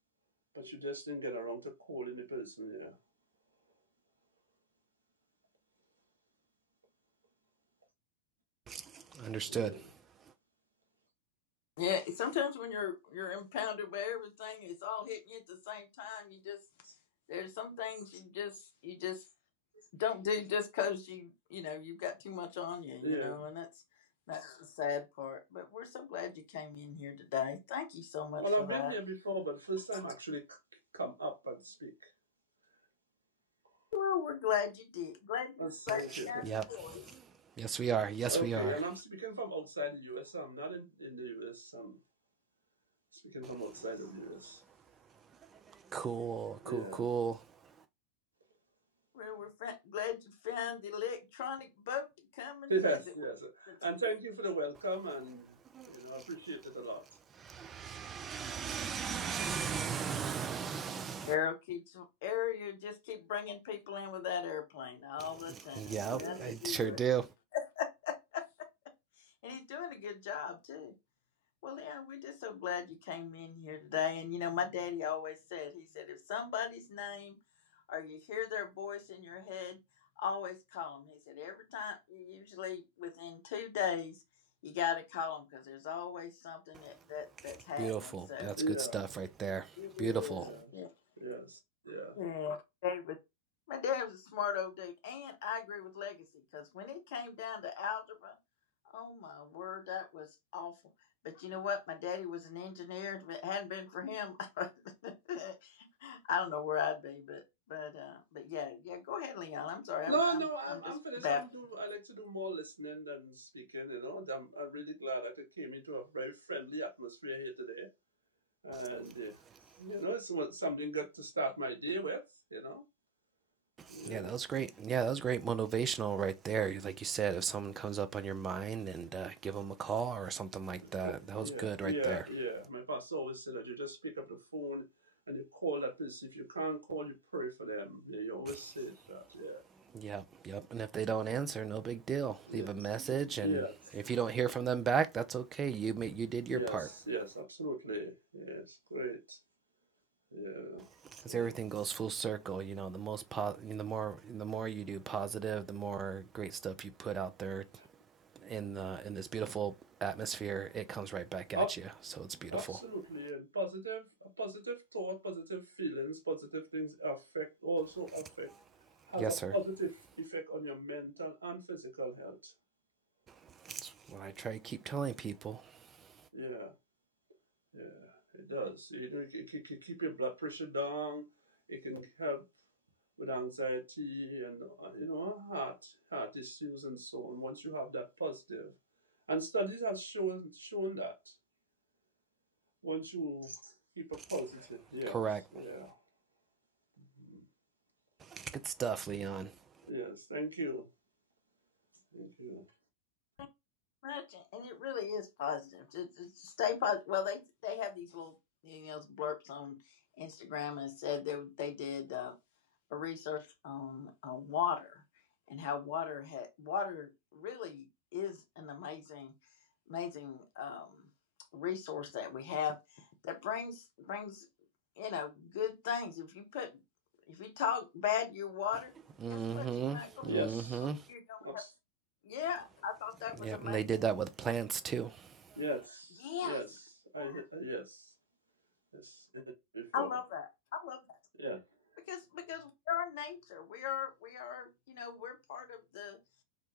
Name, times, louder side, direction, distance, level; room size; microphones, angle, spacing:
voice 1, 0.5-2.9 9.5-9.8 16.8-16.9 23.0-23.4 28.3-30.6 30.9-32.1 35.6-36.6 38.2-42.0 43.1-44.6 46.6-47.0 52.7-55.6 55.9-57.0 66.0-66.6 88.5-89.0 90.3-90.6 91.2-91.6 91.8-92.2 110.1-117.9 118.6-119.4 119.8-122.2 122.5-122.8 123.9-124.3 130.8-134.9 135.3-139.6 142.5-143.0 143.4-143.7 146.5-149.4 150.3-150.9 151.3-151.5 157.8-157.9 161.5-161.7 162.5-168.5 169.1-172.5 176.3-176.7 177.7-181.2 181.7-182.4 183.2-188.7 189.3-191.4 192.8-195.2 195.5-196.0 197.2-197.5 199.9-200.9 202.1-202.6 230.2-230.9 231.4-231.7 235.6-236.7 237.1-238.1 238.9-239.4 239.7-240.1 241.4-241.6, right 1 dB, 80° right, 0.6 m, -38 dB
voice 2, 8.7-9.9 36.1-37.2 37.6-38.7 45.5-47.4 55.7-55.9 57.4-61.3 65.2-67.3 87.8-90.5 118.7-118.8 123.8-132.2 138.5-138.6 139.9-143.6 143.9-146.9 151.1-157.6 158.4-159.7 160.0-161.6 162.1-162.8 169.2-169.5 173.4-176.1 195.1-195.4 198.2-199.6 229.2-231.1 233.4-235.6, right 7 dB, 25° right, 0.3 m, -36 dB
voice 3, 11.8-16.6 17.3-19.2 19.9-23.7 24.3-28.9 33.9-37.0 49.1-52.1 52.3-52.7 53.7-53.8 61.3-67.0 67.5-68.7 69.4-70.9 71.6-77.4 77.9-79.8 80.2-84.2 84.6-88.5 89.8-90.4 90.7-90.9 92.2-93.2 93.7-98.4 98.9-100.8 101.2-110.4 110.7-110.8 111.2-111.4 203.4-203.5 204.0-208.3 208.6-209.8 210.2-212.4 212.9-215.0 215.5-217.9 218.1-219.3 219.9-221.0 221.5-224.5 225.0-226.8 227.3-228.9 229.3-230.3 231.1-231.6 232.2-233.9 236.2-236.6 237.2-237.4 239.9-241.0 242.1-246.2, left 8 dB, 55° left, 0.6 m, -38 dB
2.5 x 2.2 x 2.9 m
figure-of-eight pair, 90°, 0 cm